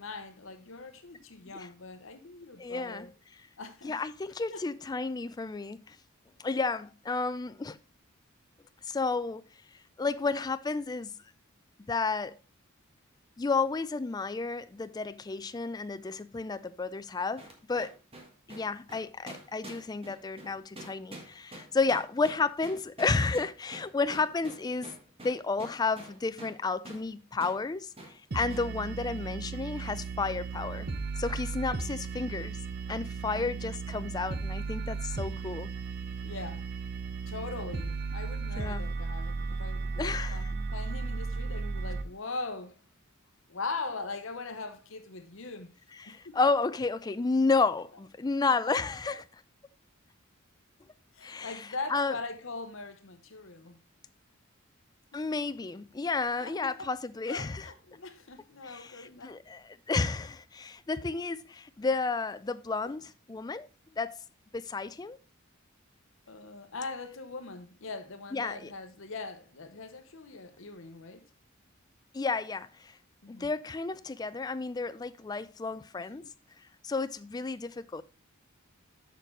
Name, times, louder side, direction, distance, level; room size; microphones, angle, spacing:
voice 1, 0.0-3.1 3.6-4.0 4.5-4.6 10.1-10.2 33.3-33.7 36.2-36.7 37.3-42.8 43.5-45.7 46.1-46.4 48.4-48.7 51.1-53.8 55.1-55.2 56.4-56.9 57.3-59.3 66.3-71.3 73.2-73.5 76.2-76.3, left 3 dB, 65° left, 0.9 m, -41 dB
voice 2, 2.6-3.4 3.8-6.0 6.4-7.8 8.8-9.4 10.0-11.1 11.9-12.4 13.4-18.0 18.5-24.9 25.2-30.9 31.2-32.6 32.9-35.7 38.6-38.9 40.0-40.5 45.9-49.4 51.2-52.1 55.1-57.7 58.6-63.7 64.0-64.2 64.5-65.2 68.3-68.7 72.1-73.0 73.3-76.3 76.8-78.0, left 4 dB, 20° left, 0.3 m, -32 dB
sound 1, 17.4-26.6 26.8-27.1 27.4-27.6 28.0-28.2 28.5-28.7, right 1 dB, 25° right, 1.6 m, -47 dB
sound 2, 28.3-42.0, right 4 dB, 50° right, 0.7 m, -35 dB
6.7 x 6.3 x 3.8 m
head